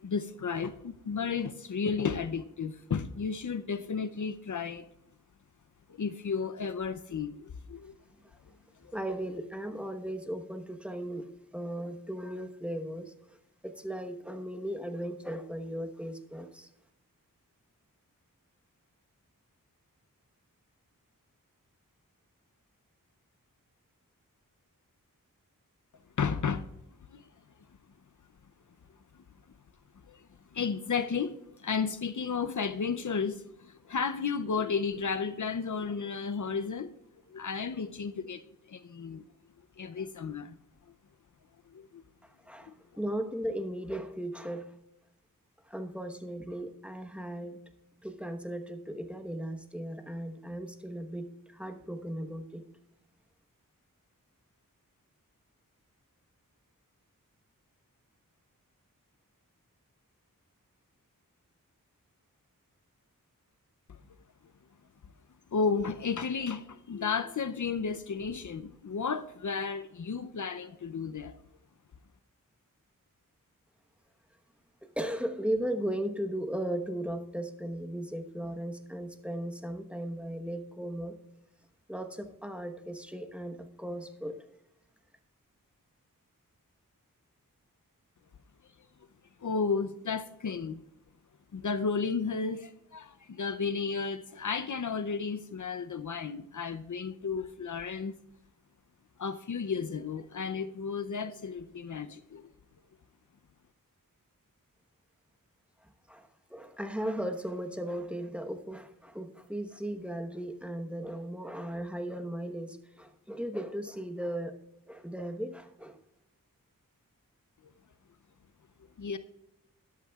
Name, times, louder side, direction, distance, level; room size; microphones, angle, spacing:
voice 1, 0.0-4.8 5.9-7.9 8.8-9.0 26.2-26.7 27.1-27.3 29.1-29.2 30.1-30.2 30.5-36.9 37.3-38.4 38.7-39.2 39.8-40.6 41.7-42.0 42.7-42.8 63.9-64.0 65.5-71.4 89.4-90.8 91.5-98.2 99.2-102.5 117.6-117.7 119.0-119.2, left 5 dB, 60° left, 0.6 m, -33 dB
voice 2, 8.9-13.1 13.6-16.7 42.2-44.7 45.6-47.6 48.0-52.7 75.0-81.2 81.9-84.4 106.1-114.5 114.9-116.0, right 1 dB, 5° right, 1.1 m, -37 dB
13.5 x 11.0 x 2.3 m
wide cardioid pair, 60°, 34 cm